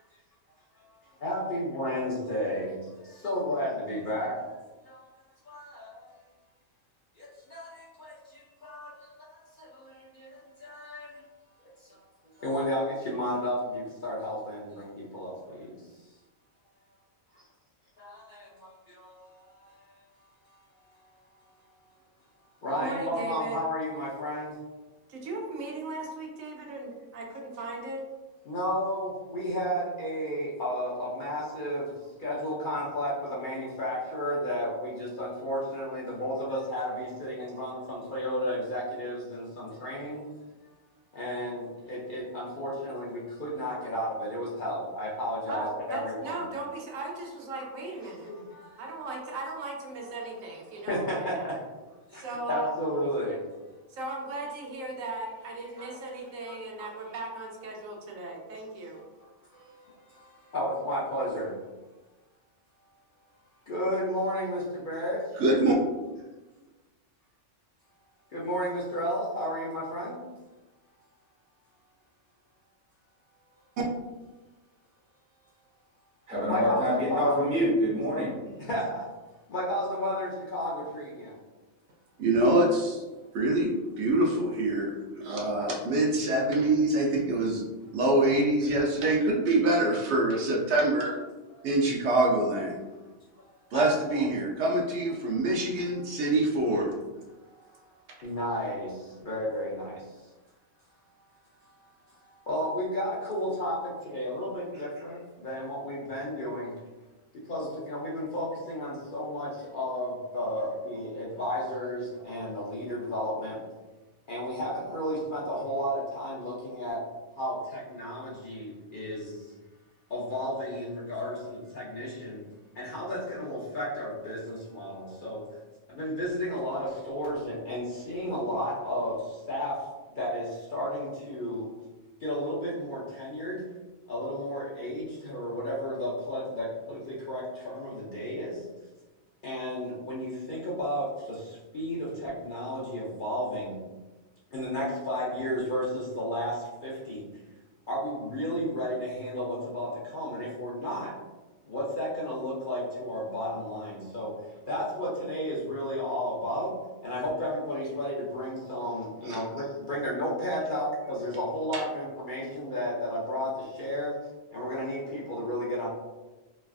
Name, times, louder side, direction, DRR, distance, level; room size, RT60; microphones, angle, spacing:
voice 1, 1.2-2.8 3.2-4.3 5.5-6.0 7.5-7.8 8.6-8.9 9.6-9.7 10.2-10.3 10.6-11.1 12.4-15.3 18.0-18.4 19.0-19.1 22.6-24.5 28.5-31.9 32.2-40.2 41.2-46.4 47.6-47.7 48.3-48.6 50.9-51.6 52.1-53.4 55.7-55.9 56.8-56.9 60.5-61.5 63.7-65.2 68.3-70.2 76.5-77.3 78.7-79.0 79.5-81.3 93.7-93.8 94.1-94.3 98.2-98.9 99.2-99.9 102.5-103.8 104.1-105.2 105.4-106.7 107.5-113.6 114.3-117.0 117.4-119.3 120.1-122.4 122.8-125.4 125.9-129.2 129.5-129.7 130.2-131.7 132.2-133.6 134.1-138.6 139.4-141.4 141.7-143.7 144.5-146.6 146.8-147.2 147.9-151.1 151.7-154.3 154.7-156.7 157.0-163.5 163.8-164.1 164.5-165.9, equal, 55° left, -6 dB, 0.6 m, -32 dB
voice 2, 22.8-23.6 25.1-28.0 45.5-48.3 48.8-51.5 52.1-52.7 53.9-59.0, right 2 dB, 90° right, 0 dB, 1.1 m, -37 dB
voice 3, 65.4-65.7 82.2-83.0 83.3-87.6 87.9-91.1 91.6-92.8 93.7-96.9 159.3-159.4 161.7-161.8, right 2 dB, 65° right, 0 dB, 0.8 m, -25 dB
voice 4, 76.3-78.3, equal, 45° right, -7 dB, 1.2 m, -26 dB
3.2 x 2.3 x 2.3 m, 1.2 s
omnidirectional pair, 1.4 m